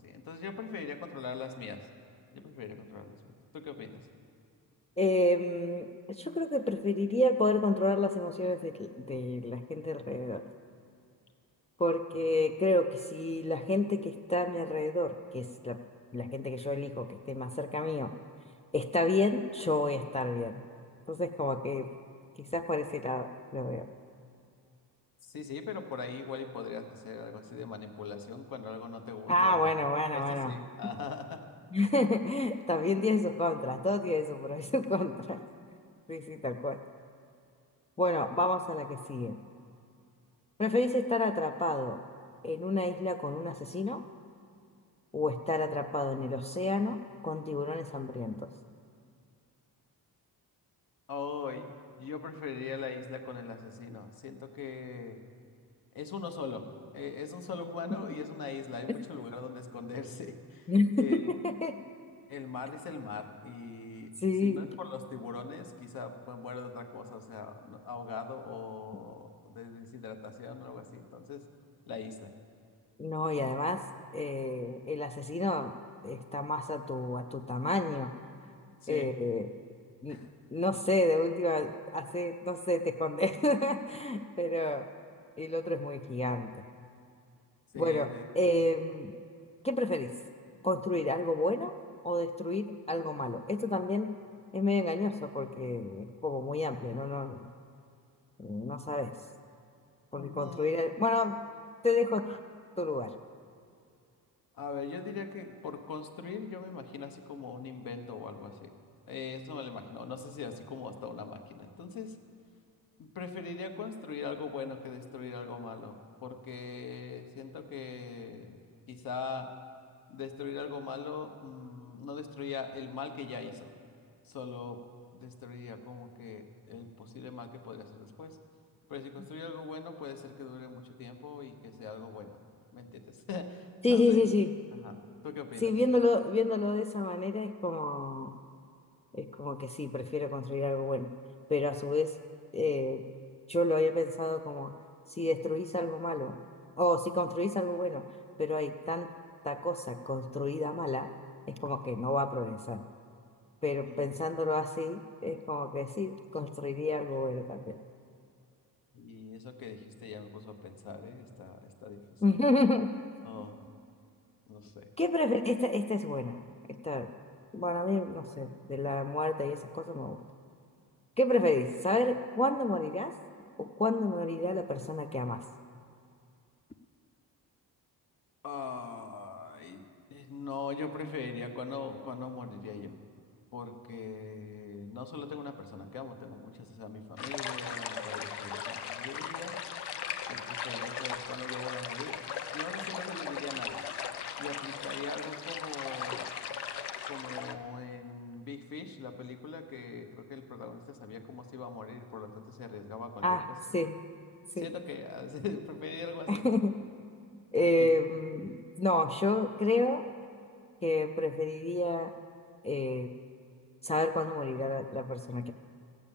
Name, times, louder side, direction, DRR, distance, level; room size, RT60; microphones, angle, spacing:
voice 1, 0.0-1.8 2.3-3.2 3.5-4.0 25.2-29.7 30.1-31.4 51.1-51.6 52.0-55.2 55.9-56.6 56.9-61.3 62.3-64.1 64.4-71.4 71.9-72.3 73.4-73.5 78.8-79.1 80.1-80.3 87.7-88.2 100.1-100.8 104.6-108.7 109.1-112.1 113.0-116.0 116.2-118.6 118.9-119.5 120.1-123.7 124.2-124.8 125.1-128.4 128.9-132.4 132.7-134.2 134.7-135.0 135.2-135.7 153.8-154.1 158.9-162.0 163.2-163.6 164.5-164.9 178.4-179.8 180.1-183.0 183.5-189.5 190.3-192.2 192.5-193.8 194.4-196.3 197.1-203.4 204.6-206.5 207.8-207.9, left 5 dB, 60° left, 6 dB, 1.1 m, -41 dB
voice 2, 5.0-10.4 11.8-15.8 16.1-18.1 18.7-20.6 21.1-21.9 22.4-23.8 29.3-30.5 31.7-35.4 36.1-36.8 38.0-39.4 40.6-42.0 42.4-44.0 45.1-47.0 47.2-48.4 60.7-61.7 64.2-64.6 73.0-73.8 74.1-75.7 76.0-78.1 78.9-79.5 80.0-80.2 80.5-84.8 85.4-86.5 87.7-88.1 88.4-89.1 89.6-90.1 90.6-91.7 92.0-94.1 94.5-97.5 98.4-99.1 100.1-101.4 101.8-102.4 102.8-103.1 133.8-134.5 135.6-138.3 139.1-141.1 141.5-142.1 142.5-143.0 143.5-144.7 145.2-146.4 146.8-148.0 148.4-149.1 149.4-151.1 151.5-152.8 153.6-157.7 162.2-162.9 165.0-166.4 166.8-167.1 167.5-170.2 171.2-173.1 173.6-175.4 203.2-203.4 203.7-204.0 204.6-204.7 206.3-206.8 207.5-210.0 210.8-212.1 212.6-213.1 213.8-215.5, left 2 dB, 20° left, 6 dB, 0.3 m, -30 dB
sound 1, 187.2-197.5, left 9 dB, 75° left, 0.7 m, -38 dB
15.0 x 8.6 x 7.2 m, 2.4 s
wide cardioid pair, 165°, 40 cm